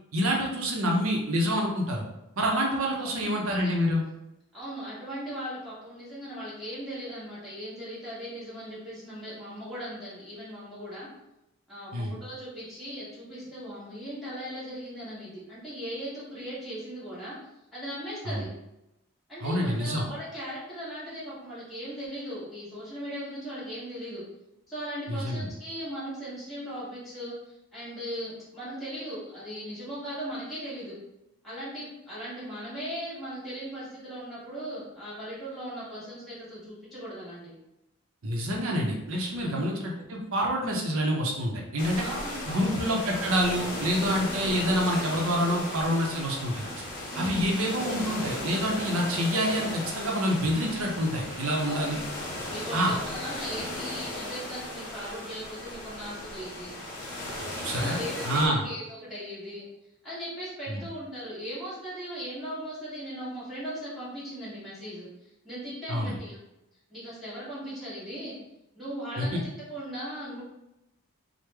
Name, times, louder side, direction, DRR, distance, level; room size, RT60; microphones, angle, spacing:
voice 1, 0.1-2.0 2.4-4.0 11.9-12.1 18.3-18.4 19.4-20.0 25.1-25.5 38.2-42.0 42.5-46.6 47.2-52.0 52.7-52.9 57.6-58.0 58.2-58.6 60.7-60.8 65.9-66.2 69.2-69.4, equal, 70° right, 0 dB, 0.6 m, -27 dB
voice 2, 3.0-3.7 4.5-11.1 11.7-17.4 17.7-18.5 19.3-24.2 24.7-31.0 31.4-37.6 39.4-39.5 42.0-42.8 47.1-47.5 51.6-52.0 52.4-56.8 57.7-59.7 60.0-66.4 66.9-68.4 68.7-69.4 69.7-70.4, equal, ahead, -11 dB, 1.1 m, -38 dB
sound 1, 41.8-58.5, left 1 dB, 40° left, 0.7 m, -36 dB
3.1 x 2.0 x 3.3 m, 0.91 s
head